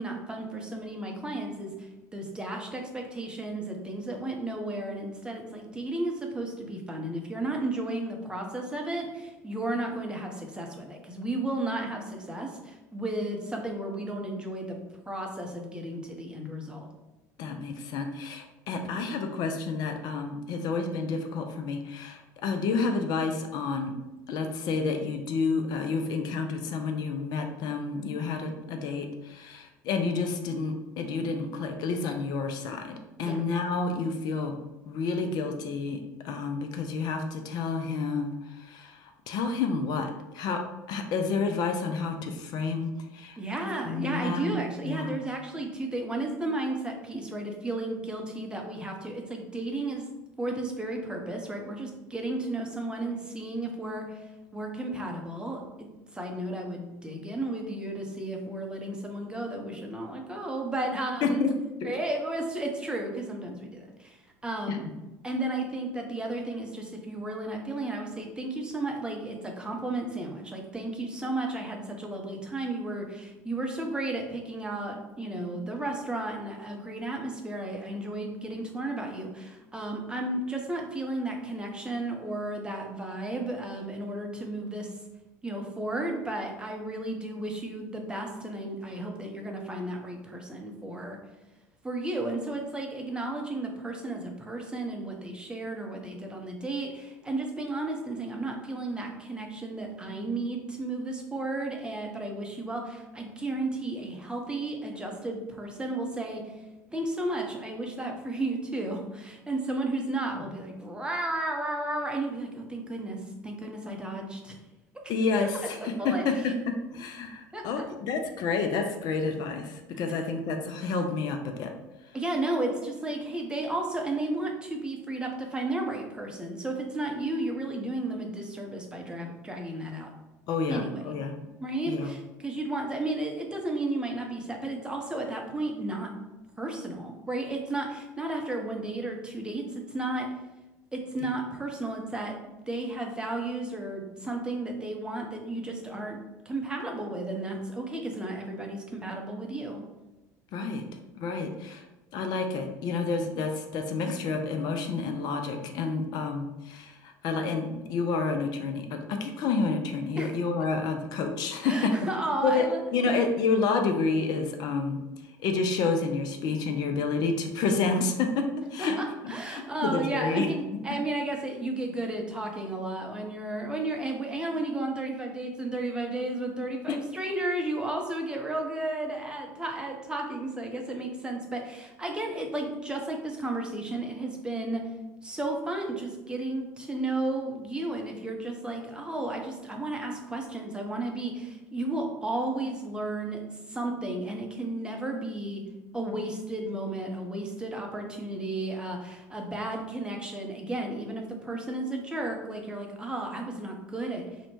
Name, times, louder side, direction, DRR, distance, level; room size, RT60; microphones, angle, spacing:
voice 1, 0.0-14.8 15.1-16.9 33.2-33.4 43.4-50.0 50.4-61.4 61.8-64.8 65.2-84.9 85.4-91.2 91.8-106.6 106.9-114.5 115.8-116.5 117.5-117.8 122.1-130.1 130.7-131.2 131.6-136.1 136.6-140.3 140.9-142.4 142.7-146.2 146.5-149.8 160.2-160.3 161.6-162.8 163.1-163.2 168.8-184.9 185.2-193.4 193.7-195.6 195.9-204.3, right 2 dB, 10° right, 1 dB, 0.6 m, -33 dB
voice 2, 17.4-23.9 24.3-34.6 34.9-40.6 40.9-43.4 43.8-44.6 44.8-45.2 61.2-61.5 61.8-61.9 64.7-64.8 110.3-110.5 115.1-121.7 130.5-131.3 131.9-132.1 150.5-150.8 151.1-151.9 152.1-161.9 162.4-165.0 165.4-169.0 169.2-170.5 176.9-177.0, left 4 dB, 50° left, 5 dB, 0.3 m, -29 dB
2.5 x 2.1 x 3.0 m, 1.0 s
figure-of-eight pair, 65°, 9 cm